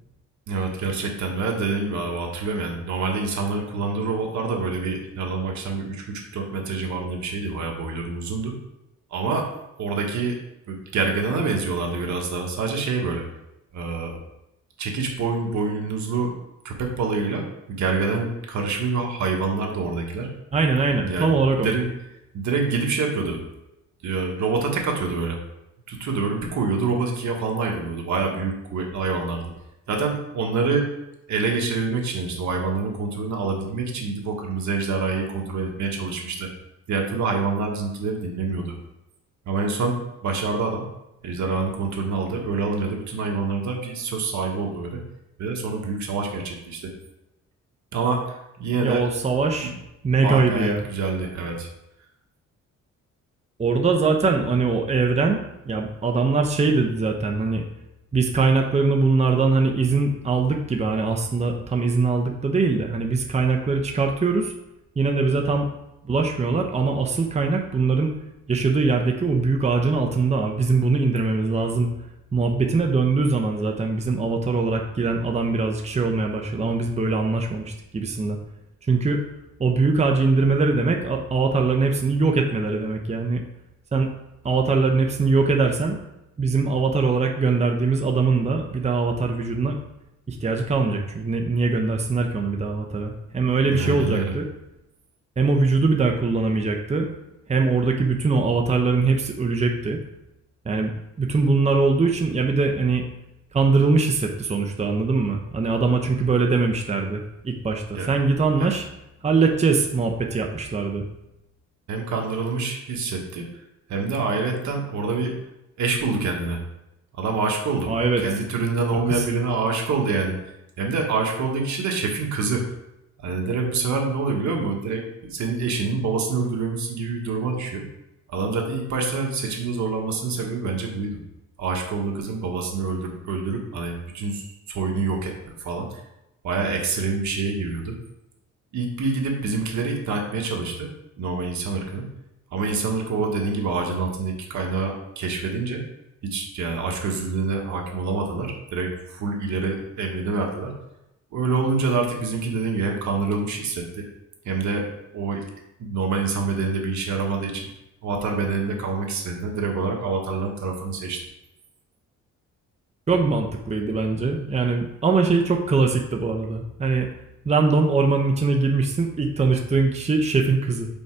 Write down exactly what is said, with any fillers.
Evet, gerçekten ve de ya, hatırlıyorum yani normalde insanların kullandığı robotlarda böyle bir nereden baksan bir üç buçuk dört metre civarında bir şeydi. Bayağı boyları uzundu. Ama oradaki gergedana benziyorlardı biraz daha. Sadece şey böyle e, çekiç boy, boynuzlu köpek balığıyla gergedan karışımı ve hayvanlar da oradakiler. Aynen aynen. Tam Yani olarak o. direkt, direkt gidip şey yapıyordu. Ya, robota tek atıyordu böyle. Tutuyordu böyle bir koyuyordu robot ikiye falan ayrılıyordu. Bayağı büyük kuvvetli hayvanlardı. Zaten onları ele geçirebilmek için işte o hayvanların kontrolünü alabilmek için gidip o kırmızı ejderhayı kontrol etmeye çalışmıştı. Diğer türlü hayvanlar bizimkileri dinlemiyordu. Ama en son başardı adam. Ejderhanın kontrolünü aldı. Öyle alınca da bütün hayvanlarda bir söz sahibi oldu öyle. Ve de sonra büyük savaş gerçekleşti. Ama yine Ya o de savaş aa, megaydı ya. gayet güzeldi. Evet. Orada zaten hani o evren, ya adamlar şey dedi zaten, hani biz kaynaklarını bunlardan hani izin aldık gibi, hani aslında tam izin aldık da değil de hani biz kaynakları çıkartıyoruz, yine de bize tam bulaşmıyorlar ama asıl kaynak bunların yaşadığı yerdeki o büyük ağacın altında abi. Bizim bunu indirmemiz lazım muhabbetine döndüğü zaman zaten bizim avatar olarak gelen adam birazcık şey olmaya başladı ama biz böyle anlaşmamıştık gibisinden. Çünkü o büyük ağacı indirmeleri demek avatarların hepsini yok etmeleri demek yani. Sen avatarların hepsini yok edersen bizim avatar olarak gönderdiğimiz adamın da bir daha avatar vücuduna ihtiyacı kalmayacak. Çünkü ne- niye göndersinler ki onu bir daha avatara? Hem öyle bir şey Aynen öyle. olacaktı. Hem o vücudu bir daha kullanamayacaktı. Hem oradaki bütün o avatarların hepsi ölecekti. Yani bütün bunlar olduğu için ya bir de hani kandırılmış hissetti sonuçta, anladın mı? Hani adama çünkü böyle dememişlerdi ilk başta. Ya, Sen git hem anlaş, halledeceğiz muhabbeti yapmışlardı. hem kandırılmış hissetti hem de ayrıca orada bir eş buldu kendine. Adam aşık oldu. Aa evet. Kendi türünden O olmayan kız birine aşık oldu yani. Hem de aşık olduğu kişi de şefin kızı. Hani direkt bu sefer ne oluyor biliyor musun? Direkt senin eşinin babasını öldürüyormuşsun gibi bir duruma düşüyor. Adam zaten ilk başta seçimde zorlanmasının sebebi bence buydu. Aşık olduğu kızın babasını öldürüp, öldürüp hani bütün soyunu yok etmek falan. Bayağı ekstrem bir şeye giriyordu. İlk bir gidip bizimkileri ikna etmeye çalıştı. Normal insan ırkını. Ama insan ırkı o dediğin gibi ağacın altındaki kaynağı keşfedince hiç yani açgözlülüğüne hakim olamadılar. Direkt full ileri emrini verdiler. Öyle olunca da artık bizimki dediğim gibi hem kandırılmış hissetti. Hem de o normal insan bedeninde bir işe yaramadığı için avatar bedeninde kalmak istediğinde direkt olarak avatarların tarafını seçti. çok mantıklıydı bence. Yani ama şey çok klasikti bu arada. Hani random ormanın içine girmişsin, ilk tanıştığın kişi şefin kızı.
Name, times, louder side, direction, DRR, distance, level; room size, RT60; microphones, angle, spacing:
voice 1, 0.5-8.5 9.1-9.5 9.8-10.4 10.7-13.2 13.7-14.2 14.8-16.4 16.6-20.3 21.0-21.3 21.6-21.9 22.3-23.4 24.0-25.4 25.9-29.4 29.9-30.9 31.3-36.5 36.9-38.7 39.5-40.8 41.2-45.0 45.4-46.9 47.9-49.0 49.6-49.7 50.2-51.7 93.7-94.3 107.9-108.1 108.6-108.7 111.9-113.5 113.9-115.4 115.8-116.6 117.1-117.9 118.2-120.4 120.8-122.6 123.2-127.9 128.3-131.2 131.6-135.3 135.6-136.0 136.4-137.9 138.7-140.9 141.2-142.1 142.5-145.8 146.2-150.7 151.3-154.1 154.4-155.5 155.8-157.7 158.0-161.2, right 4 dB, 70° right, 1 dB, 1.5 m, -26 dB
voice 2, 20.5-21.7 48.8-49.7 50.0-50.8 53.6-55.4 55.7-57.6 58.1-64.5 65.0-65.7 66.0-68.1 68.5-71.9 72.3-78.4 78.9-79.2 79.6-83.4 83.9-84.1 84.4-86.0 86.4-89.8 90.3-94.5 95.4-97.2 97.5-100.0 100.7-103.0 103.5-108.9 109.2-111.0 117.9-118.2 119.1-119.2 163.1-167.1 167.5-170.9, right 4 dB, 20° right, 3 dB, 0.8 m, -22 dB
5.3 x 4.8 x 4.8 m, 0.90 s
cardioid pair, 90°, 30 cm